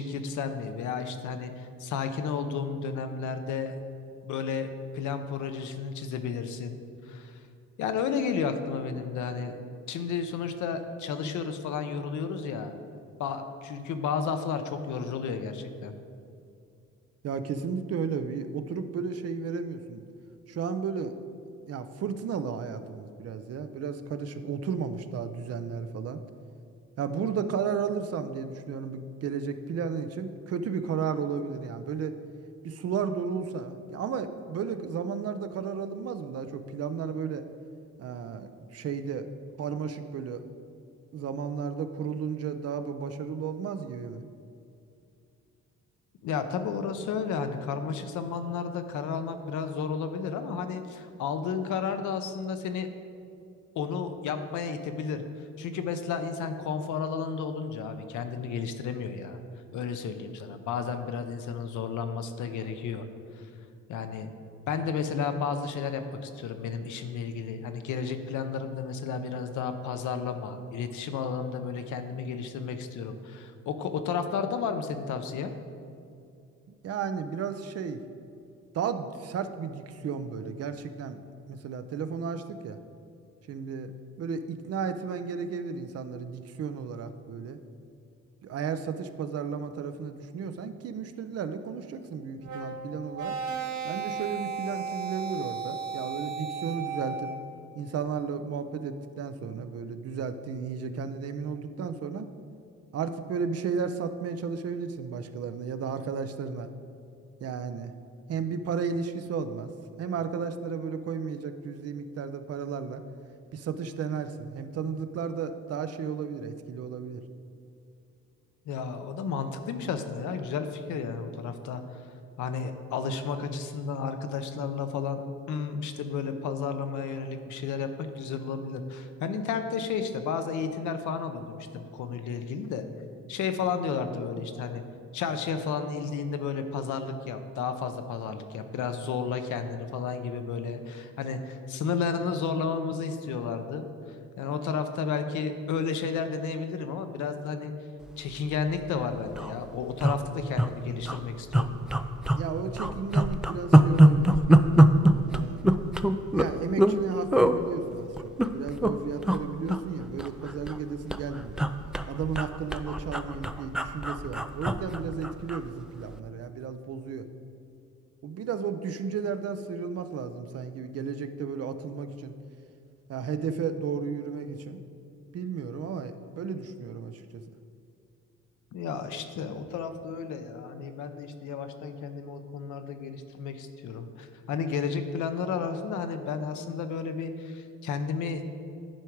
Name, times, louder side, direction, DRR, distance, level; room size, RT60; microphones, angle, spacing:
voice 1, 0.0-3.8 4.3-6.8 7.1-7.4 7.8-9.6 9.9-12.8 13.2-15.9 46.2-52.9 53.8-55.2 55.6-59.4 59.7-63.1 63.4-63.5 63.9-64.3 64.7-75.5 118.7-122.1 122.4-125.2 125.5-132.9 133.3-134.8 135.1-147.7 148.2-151.7 178.7-188.4, left 6 dB, 75° left, 8 dB, 0.7 m, -32 dB
voice 2, 17.2-20.0 20.5-21.1 21.7-26.2 27.0-32.2 32.6-37.4 38.0-39.3 39.6-40.4 41.1-44.2 76.8-78.0 78.7-82.8 83.5-83.9 84.2-87.6 88.4-93.4 93.8-97.3 97.8-102.3 102.9-106.7 107.4-107.9 108.3-109.7 110.0-113.0 113.5-117.2 152.3-154.4 155.3-155.7 156.3-161.6 162.1-167.3 168.2-172.3 173.1-174.8 175.3-177.2, right 6 dB, 55° right, 10 dB, 0.6 m, -33 dB
sound 1, 92.4-97.5, right 5 dB, 75° right, 1.5 m, -35 dB
sound 2, 148.5-148.7 149.0-149.1 149.3-149.5 150.0-150.7 151.0-151.2 151.5-152.4 152.8-157.0 157.3-157.5 158.2-158.9 159.2-159.4 159.7-160.8 161.1-165.6 166.0-166.2, right 1 dB, ahead, 0.3 m, -23 dB
10.5 x 4.7 x 4.6 m, 2.5 s
cardioid pair, 90°, 30 cm